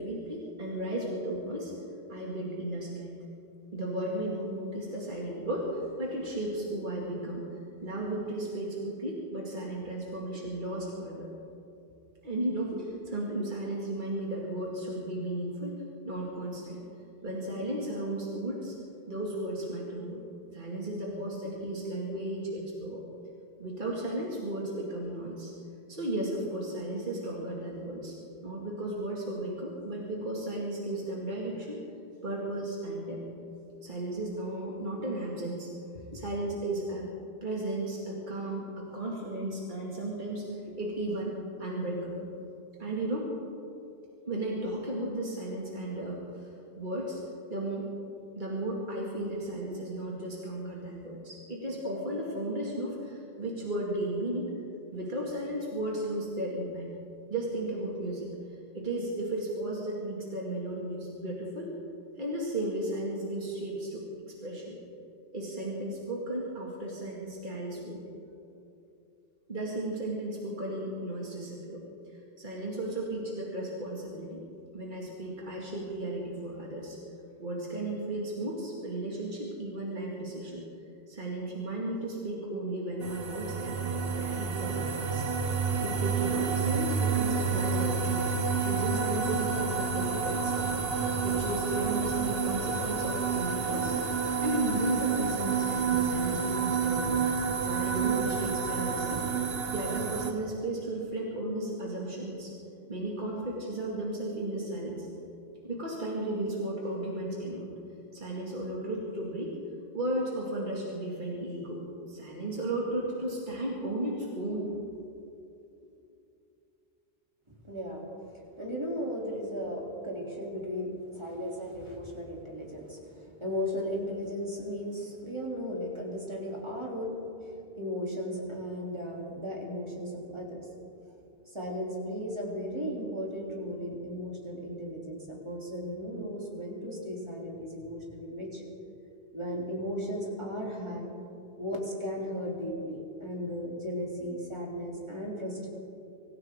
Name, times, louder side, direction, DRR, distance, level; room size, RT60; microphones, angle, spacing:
voice 1, 0.0-1.7 2.1-3.1 3.7-7.5 7.8-11.3 12.2-16.8 17.2-18.7 19.1-20.2 20.5-23.0 23.6-25.5 25.9-28.1 28.4-31.8 32.2-33.2 33.8-35.7 36.1-37.1 37.4-42.3 42.8-43.3 44.3-46.5 46.8-47.2 47.5-47.9 48.4-54.5 54.9-56.9 57.3-58.3 58.7-61.7 62.2-64.1 64.4-64.8 65.3-68.0 69.5-71.8 72.4-74.4 74.7-77.0 77.4-80.6 81.1-85.2 85.8-88.2 88.6-90.7 91.2-93.9 94.4-97.2 97.6-99.2 99.7-102.5 102.9-105.3 105.6-107.7 108.1-109.6 109.9-114.8, right 1 dB, 50° right, -4 dB, 2.4 m, -34 dB
sound 1, 83.0-100.3, right 5 dB, 65° right, 1.2 m, -29 dB
voice 2, 117.6-118.0 118.6-127.1 127.4-130.7 131.5-138.7 139.3-141.1 141.6-145.7, equal, 25° right, -3 dB, 3.2 m, -36 dB
25.0 x 15.0 x 3.7 m, 2.6 s
omnidirectional pair, 1.1 m